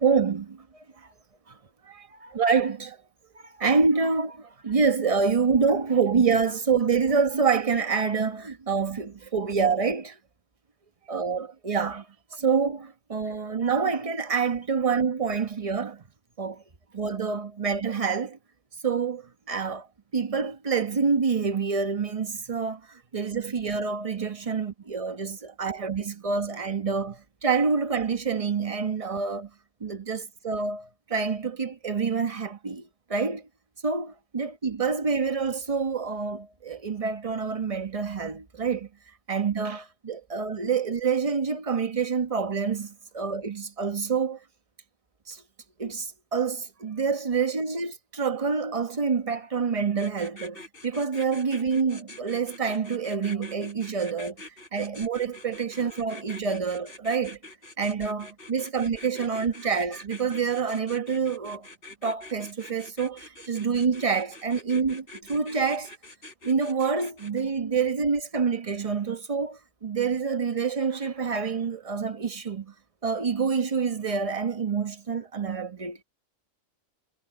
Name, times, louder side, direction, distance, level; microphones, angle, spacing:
voice 1, 0.0-0.7 1.0-1.1 1.5-1.6 1.9-3.0 3.3-10.2 11.1-12.1 12.3-16.0 16.4-16.6 16.9-18.4 18.8-19.9 20.1-22.8 23.1-29.5 29.8-33.4 33.8-38.9 39.3-44.4 45.3-45.4 45.8-54.4 54.7-57.4 57.8-61.7 62.0-65.9 66.4-72.7 73.0-76.0, right 5 dB, 30° right, 1.0 m, -27 dB
sound 1, 50.0-67.4, left 2 dB, 45° left, 3.8 m, -45 dB
omnidirectional pair, 1.4 m